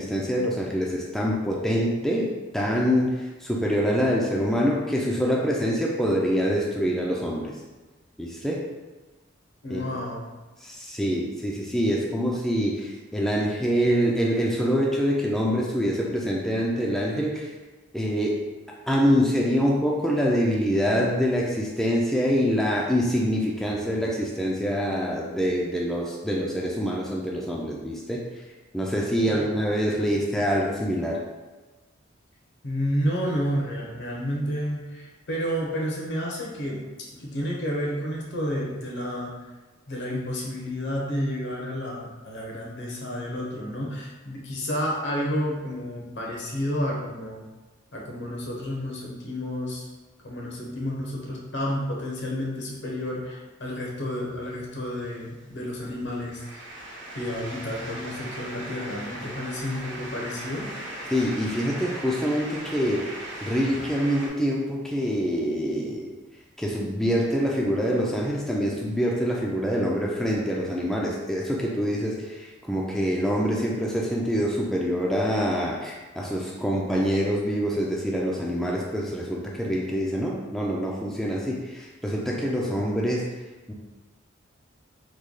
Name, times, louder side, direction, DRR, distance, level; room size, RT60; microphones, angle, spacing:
voice 1, 0.0-7.5 8.2-8.6 9.7-9.8 10.6-17.5 17.9-18.4 18.9-28.4 28.7-31.2 61.1-66.1 66.6-83.3 83.7-83.8, equal, ahead, -3 dB, 0.3 m, -25 dB
voice 2, 9.6-10.3 29.3-29.4 32.6-39.3 39.9-47.4 47.9-49.9 50.2-56.8 57.2-60.7, equal, 65° left, -2 dB, 0.8 m, -30 dB
sound 1, 54.2-64.3, right 1 dB, 65° right, 0.9 m, -39 dB
3.2 x 2.2 x 3.7 m, 1.2 s
head